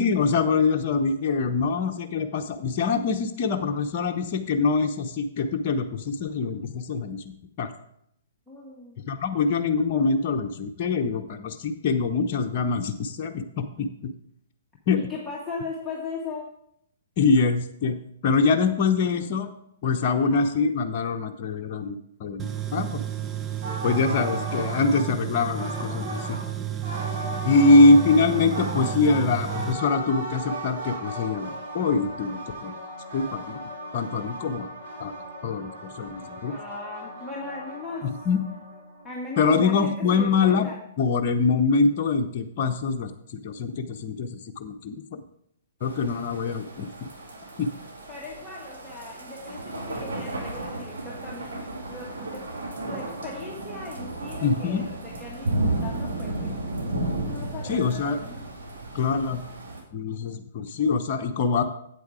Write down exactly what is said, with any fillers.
Sí, o sea, bueno, yo se lo dije, no, no sé qué le pasa. Dice, ah, pues es que la profesora dice que no es así, que tú te lo pusiste y lo empezaste a insultar. Dijo, no, pues yo en ningún momento lo insulté, le digo, pero sí tengo muchas ganas de hacerlo. ¿Y qué pasó después de eso? Y este, pero ya después de eso, pues aún así mandaron a traer a mi padre. Ah, pues, pues ya sabes que antes se arreglaban las cosas así. Y finalmente, pues sí, la profesora tuvo que aceptar que pues ella no fue y tuvo que pedir disculpas, ¿no? Tanto a mí como a todas las personas. ¿Sí? Ah, bueno, al menos, al menos pero digo, fue mala por el momento en que pasas la situación que te sientes así como que creo que no la voy a ver. Pero igual, o sea, independientemente de que hayas leído el director también, tu experiencia en sí, de que, de que han disfrutado, pues sí. Sí, o sea, claro, entonces, pues sí, o sea, y como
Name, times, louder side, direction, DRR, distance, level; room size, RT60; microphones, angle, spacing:
voice 1, 0.0-7.2 7.6-7.7 9.1-14.1 14.9-15.0 17.2-19.5 19.8-23.0 23.8-26.4 27.4-32.7 33.1-33.6 33.9-34.7 35.0-35.1 35.4-36.5 38.0-38.4 39.4-40.7 41.0-45.3 45.8-47.1 47.6-47.7 54.4-54.8 57.7-58.2 58.9-59.4 59.9-61.6, left 4 dB, 40° left, 3 dB, 0.8 m, -24 dB
voice 2, 8.5-9.0 14.9-16.5 20.1-20.5 27.5-27.9 28.8-29.3 36.5-38.1 39.0-40.8 48.1-52.4 52.9-56.5 56.8-58.4, left 3 dB, 5° left, -6 dB, 1.7 m, -38 dB
Tools, 22.4-29.7, right 10 dB, 20° right, 0.7 m, -32 dB
sound 1, 23.6-25.1 25.5-26.5 26.8-28.9 29.4-39.2, right 1 dB, 55° right, 3.1 m, -36 dB
sound 2, 45.8-59.8, right 2 dB, 75° right, 2.3 m, -33 dB
8.4 x 8.3 x 4.8 m, 0.72 s
figure-of-eight pair, 115°, 0 cm